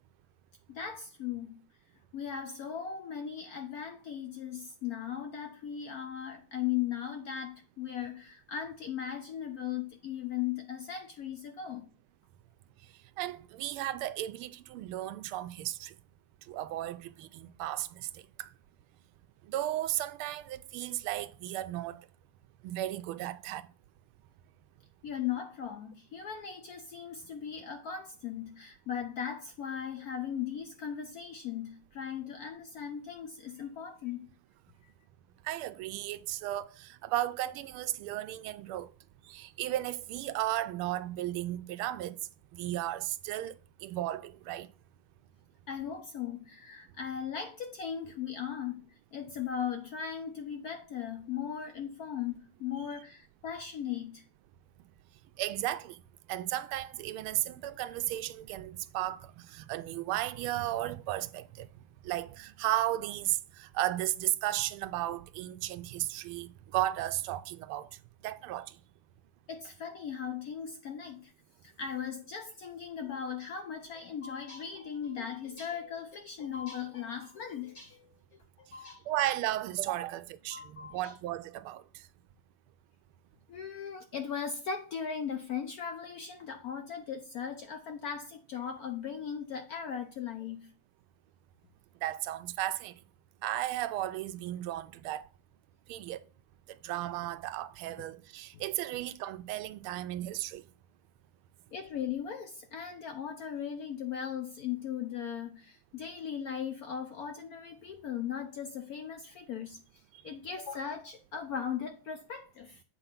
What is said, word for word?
That's true. We have so many advantages now that we are, I mean, now that were unimaginable even uh, centuries ago. And we have the ability to learn from history to avoid repeating past mistake. Though sometimes it feels like we are not very good at that. You're not wrong. Human nature seems to be a constant, but that's why having these conversations, trying to understand things, is important. I agree. It's uh, about continuous learning and growth. Even if we are not building pyramids, we are still evolving, right? I hope so. I like to think we are. It's about trying to be better, more informed, more passionate. Exactly. And sometimes even a simple conversation can spark a new idea or perspective, like how these uh, this discussion about ancient history got us talking about technology. It's funny how things connect. I was just thinking about how much I enjoyed reading that historical fiction novel last month. Oh, I love historical fiction. What was it about? Hmm, it was set during the French Revolution. The author did such a fantastic job of bringing the era to life. That sounds fascinating. I have always been drawn to that period. The drama, the upheaval. It's a really compelling time in history. It really was, and the author really dwells into the daily life of ordinary people, not just the famous figures. It gives such a grounded perspective.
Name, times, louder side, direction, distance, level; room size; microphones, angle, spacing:
voice 1, 0.7-1.6 2.1-11.9 25.0-34.3 34.8-34.9 45.7-54.2 69.5-71.3 71.6-79.2 80.5-81.1 83.5-90.7 98.5-98.6 101.7-112.8, left 8 dB, 75° left, 0.8 m, -38 dB
voice 2, 13.2-15.9 16.5-18.5 19.4-22.0 22.6-23.7 35.4-38.9 39.2-42.2 42.5-43.6 43.8-44.7 55.4-56.0 56.3-61.7 62.0-67.9 68.2-68.8 79.1-82.0 92.0-92.9 93.4-95.3 95.9-96.2 96.7-100.6 110.1-110.3, right 14 dB, 85° right, 1.5 m, -35 dB
8.0 x 4.3 x 5.6 m
omnidirectional pair, 2.3 m